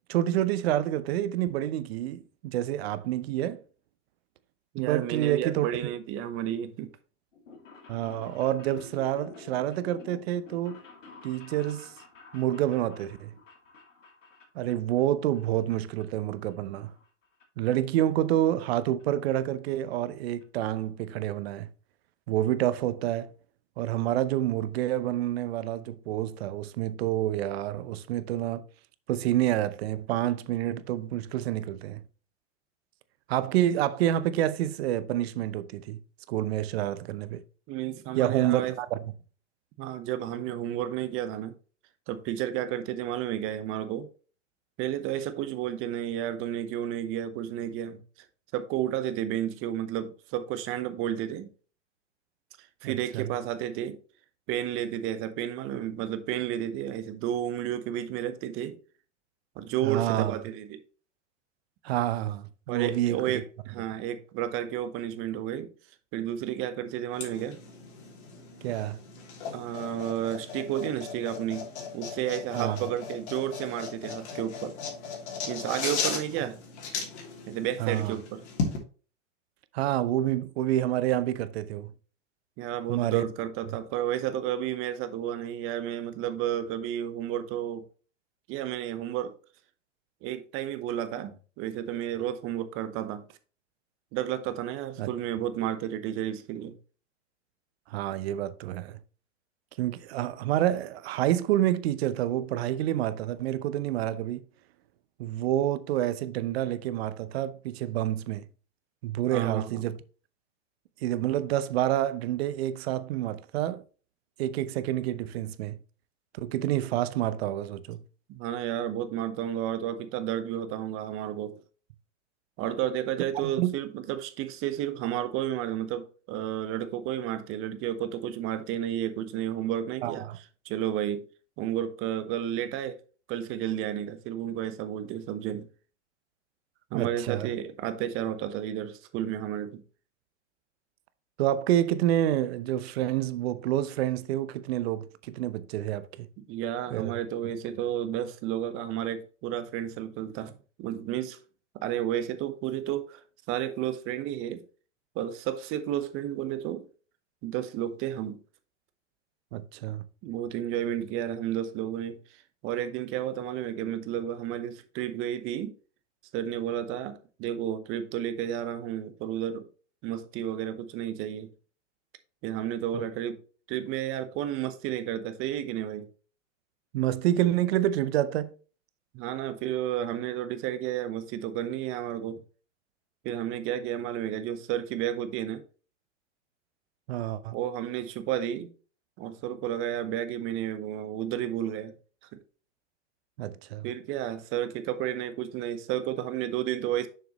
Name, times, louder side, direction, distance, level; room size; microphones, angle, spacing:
voice 1, 0.1-3.6 4.8-5.7 7.9-10.8 11.2-11.9 12.3-13.3 14.5-16.9 17.6-21.7 22.3-23.3 23.8-28.6 29.1-32.0 33.3-36.0 36.3-37.4 38.1-39.0 52.8-53.3 59.8-60.4 61.8-63.4 68.6-69.0 72.5-72.8 77.8-78.1 79.7-81.9 82.9-83.2 95.0-95.1 97.9-99.0 99.8-104.4 105.2-108.5 109.0-110.0 111.0-113.8 114.4-115.8 116.4-118.0 123.4-123.7 130.0-130.4 136.9-137.5 141.4-146.3 146.9-147.1 159.5-160.0 176.9-178.5 187.1-187.6 193.4-193.9, right 13 dB, 55° right, 0.7 m, -28 dB
voice 2, 4.7-6.9 37.7-38.7 39.8-41.6 42.1-44.1 44.8-48.0 48.5-51.5 52.8-54.0 54.5-58.8 59.6-60.8 62.7-65.7 66.1-67.6 69.5-71.7 71.9-74.8 75.5-76.6 77.5-78.4 82.6-87.8 88.5-89.4 90.2-93.2 94.1-96.8 109.3-109.9 118.3-121.6 122.6-130.3 130.6-131.2 131.6-133.0 133.3-135.7 136.9-139.8 146.4-150.5 150.8-151.4 151.7-153.2 153.5-154.6 155.1-156.9 157.4-158.4 160.2-165.7 166.3-169.6 170.0-171.5 172.4-173.4 173.7-176.1 179.1-182.4 183.2-185.6 187.5-188.7 189.2-191.9 192.3-192.4 193.8-197.1, right 11 dB, 35° right, 1.0 m, -32 dB
sound 1, 7.3-15.1 15.3-16.0 16.4-17.4 17.7-17.8 18.7-18.8 19.0-19.1 19.4-19.5 19.7-20.0 20.4-20.5 20.7-20.8, left 3 dB, 85° left, 2.7 m, -50 dB
sound 2, 67.1-78.8, left 5 dB, 65° left, 3.1 m, -37 dB
6.6 x 6.6 x 3.0 m
hypercardioid pair, 125°, 37 cm